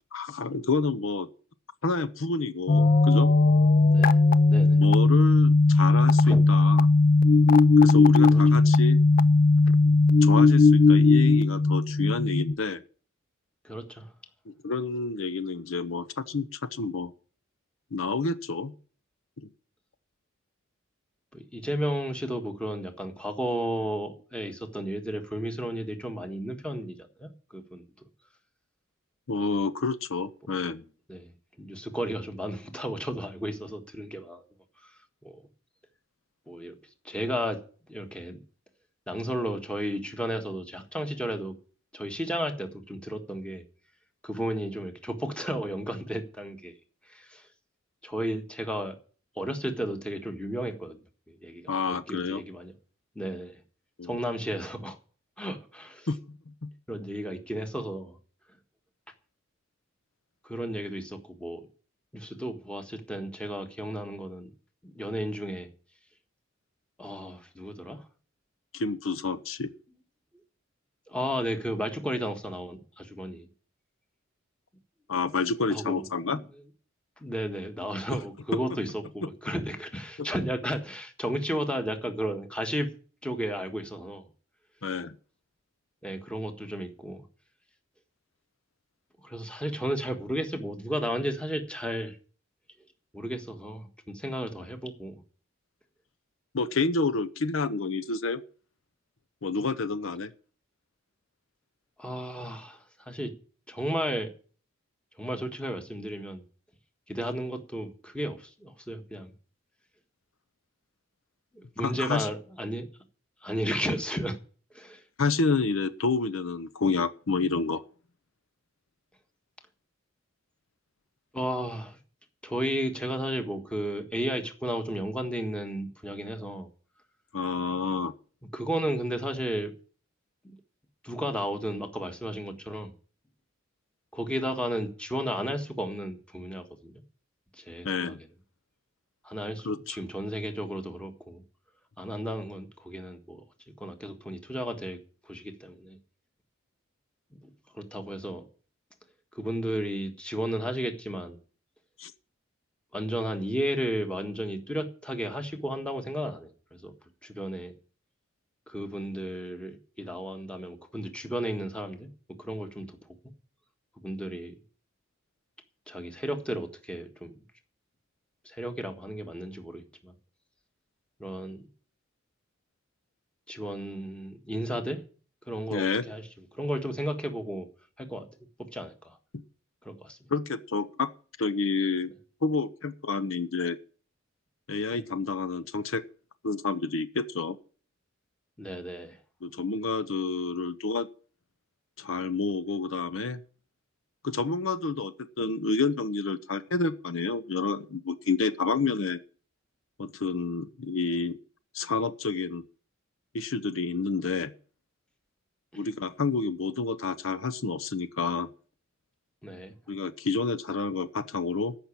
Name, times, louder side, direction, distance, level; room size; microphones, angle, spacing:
voice 1, 0.1-1.3 1.8-3.3 4.7-6.9 7.8-9.0 9.7-12.8 14.5-17.1 17.9-18.7 19.4-19.5 29.3-30.8 51.7-52.4 54.0-54.2 56.1-56.2 56.5-56.7 68.7-69.7 75.1-76.4 84.8-85.1 96.5-98.4 99.4-100.3 111.8-112.3 115.2-117.8 127.3-128.1 137.8-138.2 139.6-140.0 152.0-152.1 175.7-176.0 180.3-181.1 181.4-182.1 182.4-183.8 184.7-186.0 186.4-187.6 189.4-191.1 192.0-193.4 194.2-199.2 200.0-201.4 201.7-202.6 203.3-204.5 205.8-208.5 209.9-211.7, left 4 dB, 80° left, 0.8 m, -29 dB
sound 1, 2.7-12.5, left 3 dB, 45° left, 0.5 m, -18 dB
voice 2, 13.6-14.1 21.3-27.8 30.5-30.6 31.1-34.4 34.8-34.9 35.2-35.4 36.5-36.8 37.0-37.6 37.9-38.4 39.1-41.6 41.9-43.6 44.2-46.7 47.1-47.5 48.0-48.9 49.3-51.0 51.3-52.7 53.1-53.6 54.0-55.0 55.4-56.1 56.9-58.2 60.4-61.7 62.1-64.5 64.8-65.7 67.0-68.0 71.1-73.5 75.7-76.4 77.2-82.9 83.2-84.3 86.0-87.2 89.2-92.2 93.1-95.2 102.0-103.3 103.7-104.3 105.2-106.4 107.1-109.3 111.5-112.9 113.4-114.4 114.7-115.0 121.3-122.0 122.4-126.7 128.5-129.7 130.4-130.6 131.0-132.9 134.1-136.9 137.5-138.3 139.2-141.4 142.0-143.4 143.8-145.0 145.3-146.0 147.3-147.4 147.7-148.4 149.3-151.4 152.9-156.9 157.2-157.7 158.7-162.1 162.4-162.9 164.0-164.6 165.9-167.3 168.4-170.1 171.2-171.7 173.5-175.0 175.5-176.2 176.5-177.7 178.0-178.3 178.7-179.2 179.8-180.2 184.9-185.0 188.6-189.2 209.4-209.7, equal, 5° left, 1.6 m, -33 dB
14.0 x 6.0 x 8.5 m
head